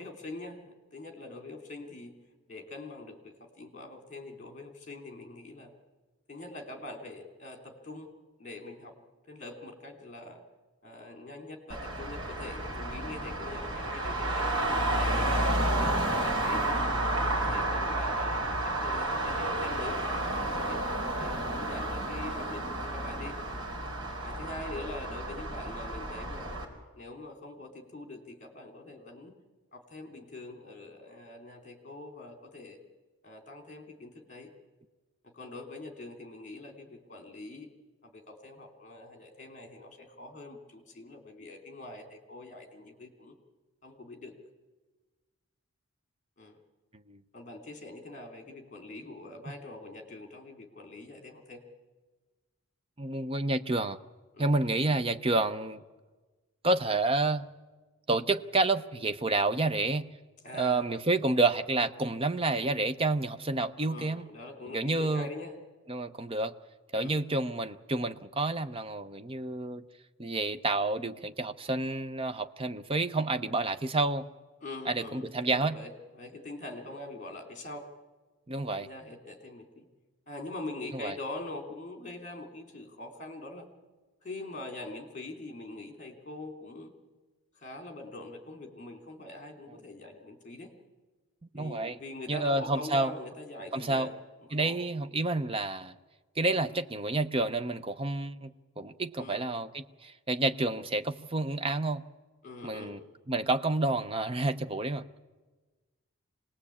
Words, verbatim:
học sinh nhé, thứ nhất là đối với học sinh thì để cân bằng được việc học chính khóa học thêm thì đối với học sinh thì mình nghĩ là thứ nhất là các bạn phải à, tập trung để mình học trên lớp một cách là à, nhanh nhất và tập trung nhất có thể, chú ý nghe thầy cô giáo tiếp thu được thì các bạn có thể vẫn học thêm bình thường ở nhà thầy cô và có thể à, tăng thêm cái kiến thức đấy. Còn đối với nhà trường thì mình nghĩ là cái việc quản lý việc học thêm học dạy thêm này thì nó sẽ khó hơn một chút xíu, là bởi vì ở cái ngoài thầy cô dạy thì nhiều khi cũng không có biết được. Ừ. Ừ. Còn bạn chia sẻ như thế nào về cái việc quản lý của vai trò của nhà trường trong cái việc quản lý dạy thêm học thêm? Với nhà trường, theo mình nghĩ là nhà trường có thể tổ chức các lớp dạy phụ đạo giá rẻ, ờ, À, miễn phí cũng được, hoặc là cùng lắm là giá rẻ cho những học sinh nào yếu kém, ừm, đó cũng kiểu ý như hay đấy nhé. đúng rồi, cũng được. Kiểu như trường mình trường mình cũng có làm lần rồi, kiểu như vậy tạo điều kiện cho học sinh, ơ, học thêm miễn phí, không ai bị bỏ lại phía sau, ai Ừm, đều cũng được ừm, tham gia hết. đấy, đấy, cái tinh thần không ai bị bỏ lại phía sau, Đúng tham vậy, gia hết dạy thêm miễn phí. À, nhưng mà mình nghĩ đúng cái vậy. đó nó cũng gây ra một cái sự khó khăn, đó là khi mà dạy miễn phí thì mình nghĩ thầy cô cũng khá là bận rộn về công việc của mình, không phải ai cũng có thể dạy miễn phí đấy. Đúng Thì vậy, vì người nhưng, ta ơ, bỏ hông công ra mà sao, người ta dạy hông thì, à, sao, cũng cái khó. đấy hông ý mình là cái đấy là trách nhiệm của nhà trường nên mình cũng hông cũng ít cần phải Ừm, là cái ờ, nhà trường sẽ có phương án hông? ừm, Mình ừm. mình có công đoàn, ờ, ra cho vụ đấy mà.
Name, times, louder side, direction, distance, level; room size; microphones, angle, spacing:
voice 1, 0.0-2.1 2.5-5.7 6.3-8.1 8.4-9.0 9.3-10.4 10.8-14.5 15.0-16.7 17.2-20.0 20.6-20.8 21.2-23.4 24.2-26.6 26.9-29.3 29.7-32.8 33.2-34.5 35.2-37.7 38.0-43.4 43.8-44.4 46.4-46.6 47.3-51.6 54.3-54.5 60.4-60.9 63.9-65.6 66.9-67.2 74.6-77.9 78.7-79.9 80.3-83.7 84.2-86.9 87.6-90.7 91.5-94.2 94.6-94.8 99.2-99.5 102.4-103.1, left 2 dB, 35° left, 3.0 m, -44 dB
Traffic noise roadway noise, 11.7-26.6, right 1 dB, 65° right, 4.5 m, -31 dB
voice 2, 53.0-54.0 54.4-55.8 56.6-57.5 58.1-60.1 60.6-64.3 64.7-65.3 65.9-66.5 66.9-69.8 70.2-74.3 74.9-75.8 78.5-78.9 80.9-81.1 91.5-92.0 92.3-93.1 93.7-94.1 94.5-96.0 96.4-102.0 102.6-103.0 103.3-105.0, right 2 dB, 25° right, 0.7 m, -29 dB
25.5 x 19.0 x 8.5 m
head